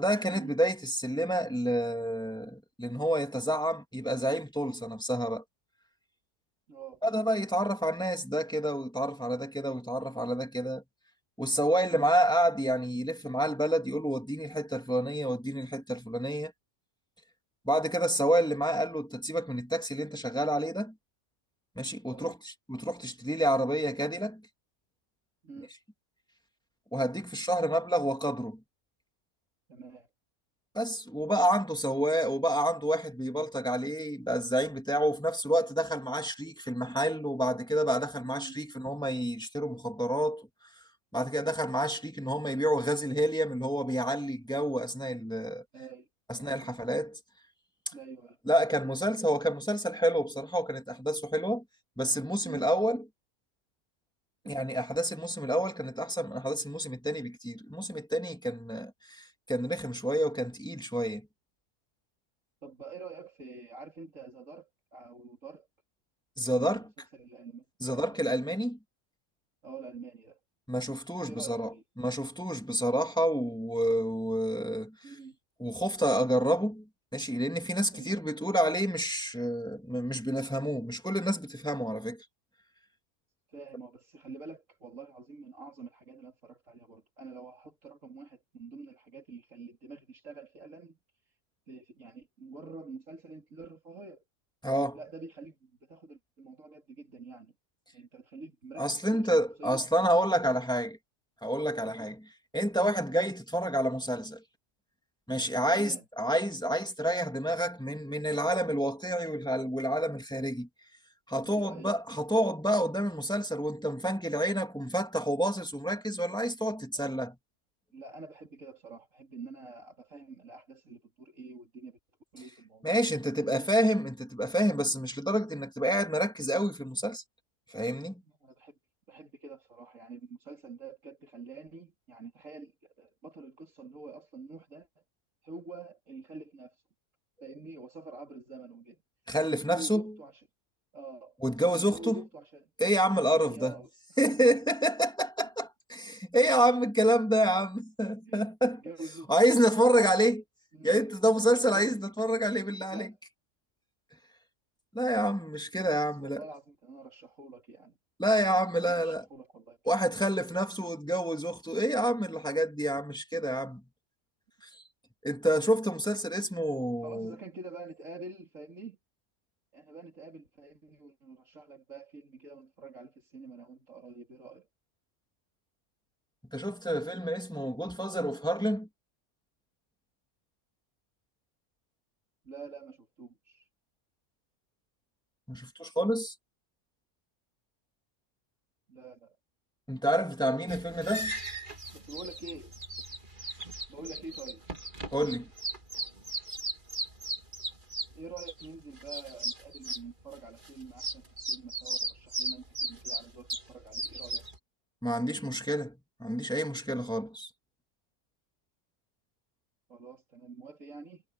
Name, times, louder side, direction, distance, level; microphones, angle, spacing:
voice 1, 0.0-5.4 7.0-10.8 11.4-16.5 17.6-20.9 21.8-24.4 26.9-28.6 30.7-40.5 41.1-45.6 46.3-47.2 48.5-51.6 52.0-53.0 54.5-61.3 66.4-66.8 67.8-68.8 70.7-71.7 72.0-74.9 75.6-76.8 77.1-82.2 94.6-95.0 98.8-101.0 101.4-102.2 102.5-104.4 105.3-110.7 111.3-117.3 122.8-127.2 127.7-128.2 139.3-140.0 141.4-142.2 142.8-143.7 144.2-148.8 149.3-150.4 150.8-153.1 154.9-156.4 158.2-159.2 159.9-163.8 164.6-164.7 165.2-167.3 176.5-178.9 185.5-186.3 189.9-191.3 195.1-195.5 205.0-205.9 206.2-207.5, equal, 5° left, 2.7 m, -28 dB
voice 2, 6.7-7.0 11.9-12.0 22.1-22.3 25.4-25.7 29.7-30.1 38.2-38.6 41.2-41.5 45.7-46.1 46.4-46.8 47.9-48.4 52.4-52.7 54.4-54.7 62.6-65.7 66.5-66.9 67.1-68.2 69.6-70.4 71.3-71.8 75.0-75.4 77.9-78.5 83.5-91.0 91.7-94.2 94.9-97.5 97.9-99.9 101.8-102.1 105.7-106.0 111.4-111.9 116.9-117.1 117.9-122.0 122.3-123.1 123.4-123.7 128.2-128.8 129.1-135.0 135.4-136.8 137.4-139.0 139.5-140.4 140.9-142.7 143.2-144.4 148.3-149.3 150.7-151.1 151.7-152.0 152.7-153.2 155.8-158.0 158.8-160.3 165.7-165.8 167.0-169.0 169.7-174.7 182.4-183.7 188.9-189.4 191.9-192.8 193.9-194.6 198.1-204.4 209.9-211.2, right 4 dB, 85° right, 4.3 m, -47 dB
sound 1, 190.7-204.6, right 2 dB, 40° right, 2.9 m, -37 dB
omnidirectional pair, 1.3 m